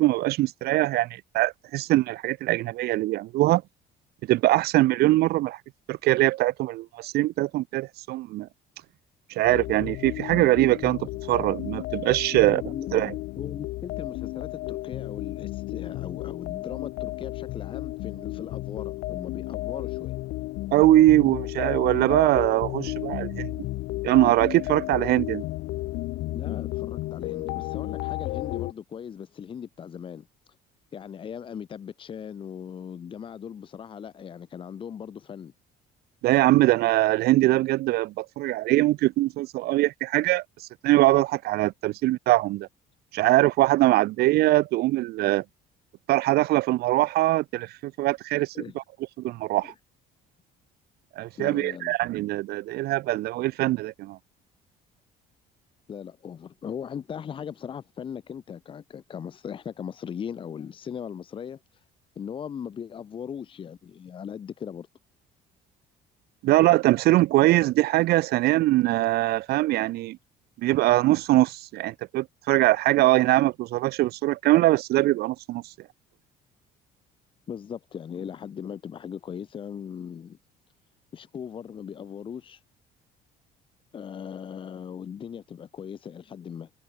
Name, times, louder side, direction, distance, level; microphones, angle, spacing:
voice 1, 0.0-3.6 4.3-5.6 5.9-8.5 9.3-12.6 12.9-13.1 20.7-23.6 24.0-25.4 36.2-40.4 40.8-42.7 43.1-45.4 46.1-48.5 49.2-49.7 51.2-54.2 66.4-70.2 70.6-75.6, right 17 dB, 60° right, 1.1 m, -22 dB
sound 1, 9.4-28.7, left 19 dB, 70° left, 2.2 m, -33 dB
voice 2, 12.3-12.9 13.4-20.2 26.3-30.3 30.9-35.5 48.5-48.8 51.4-52.0 55.9-61.6 62.2-64.9 77.5-80.4 81.1-82.6 83.9-86.7, left 8 dB, 30° left, 2.1 m, -38 dB
cardioid pair, 180°, 18 cm